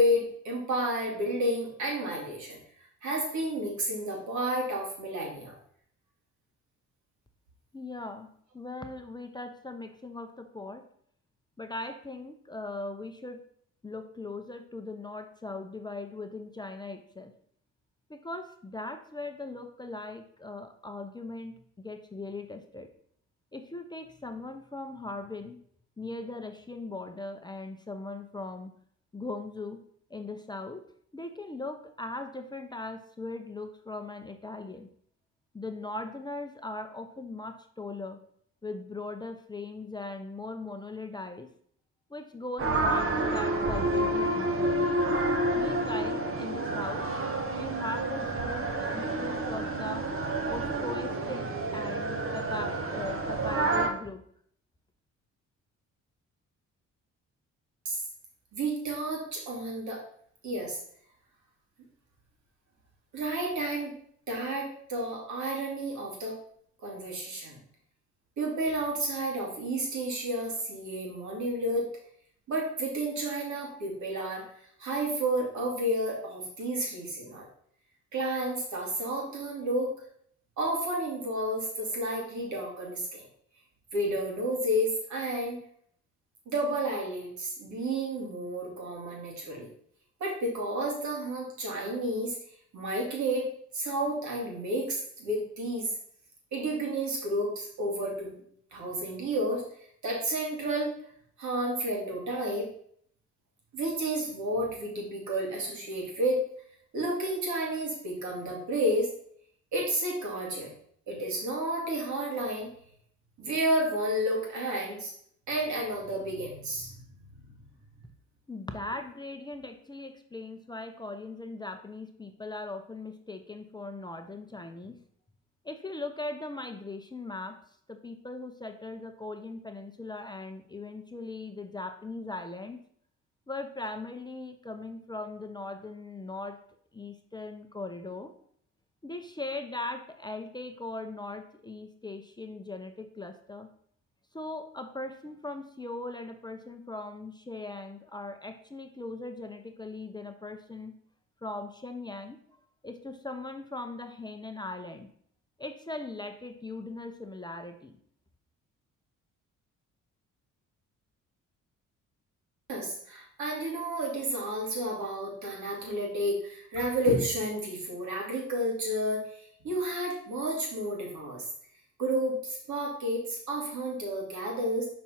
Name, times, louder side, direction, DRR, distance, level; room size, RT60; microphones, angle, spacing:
voice 1, 0.0-2.6 3.0-5.5 57.8-58.0 58.5-60.0 60.4-60.8 63.1-63.9 64.3-66.4 66.8-67.6 68.4-71.9 72.5-74.4 74.8-77.5 78.1-79.9 80.6-83.2 83.9-85.6 86.5-89.7 90.2-92.4 92.7-93.5 93.7-95.9 96.5-98.4 98.7-99.6 100.0-101.0 101.4-102.7 103.7-106.4 106.9-109.1 109.7-110.7 111.1-112.7 113.4-115.1 115.5-116.9 117.4-117.5 162.7-171.5 172.0-174.9, right 1 dB, 70° right, -1 dB, 2.8 m, -31 dB
voice 2, 7.7-10.9 11.6-13.4 13.8-17.3 18.1-22.9 23.5-25.6 26.0-28.7 29.1-29.8 30.1-30.8 31.1-34.9 35.5-38.2 38.6-41.5 42.1-44.9 45.5-47.1 47.6-50.1 50.5-51.5 51.7-54.2 118.5-125.0 125.6-127.6 127.9-132.8 133.5-136.6 136.9-138.3 139.0-143.7 144.3-150.9 151.4-155.1 155.6-158.0, left 2 dB, 15° left, 6 dB, 0.6 m, -39 dB
sound 1, 42.6-53.9, right 2 dB, 45° right, 1.2 m, -29 dB
5.9 x 4.3 x 5.7 m, 0.63 s
cardioid pair, 90°, 30 cm